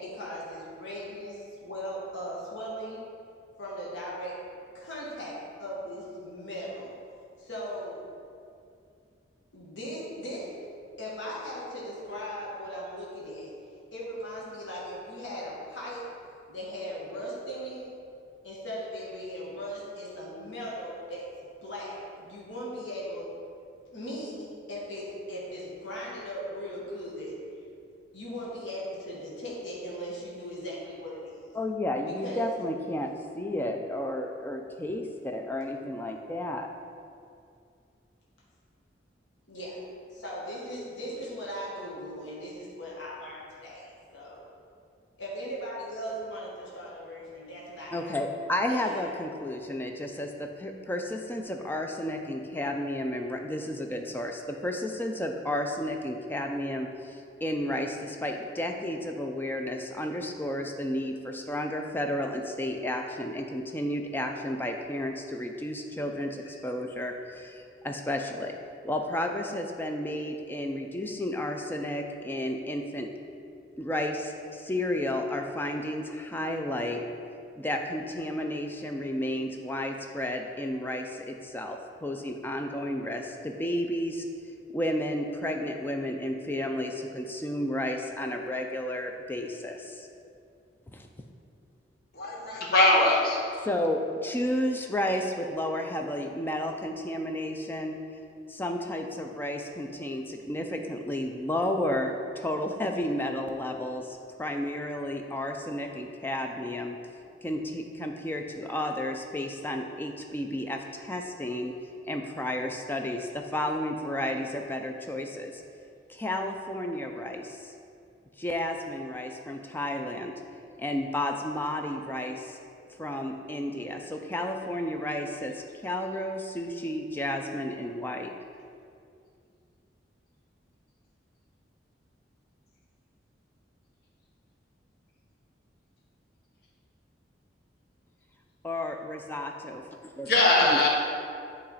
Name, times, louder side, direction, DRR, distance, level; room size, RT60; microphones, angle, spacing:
voice 1, 0.0-3.0 3.6-4.4 4.7-7.0 7.4-8.1 9.5-10.6 11.0-13.5 13.9-16.1 16.5-17.9 18.4-21.3 21.6-23.4 23.9-27.4 28.1-31.5 32.1-32.5 39.5-39.8 40.1-44.4 45.2-48.1 48.7-49.0 66.4-66.5, equal, 80° left, -5 dB, 1.1 m, -38 dB
voice 2, 31.6-36.7 47.9-68.5 68.8-73.1 73.8-77.0 77.6-84.3 84.7-90.1 90.9-91.1 93.6-98.0 98.5-107.0 107.4-111.7 112.1-115.6 116.1-117.7 118.4-120.3 120.8-122.6 123.0-128.3 138.6-140.3 140.6-140.9, left 1 dB, 10° left, 3 dB, 0.3 m, -32 dB
voice 3, 92.1-93.4 140.3-140.9, left 2 dB, 55° left, -2 dB, 1.0 m, -21 dB
8.5 x 3.1 x 4.0 m, 2.4 s
head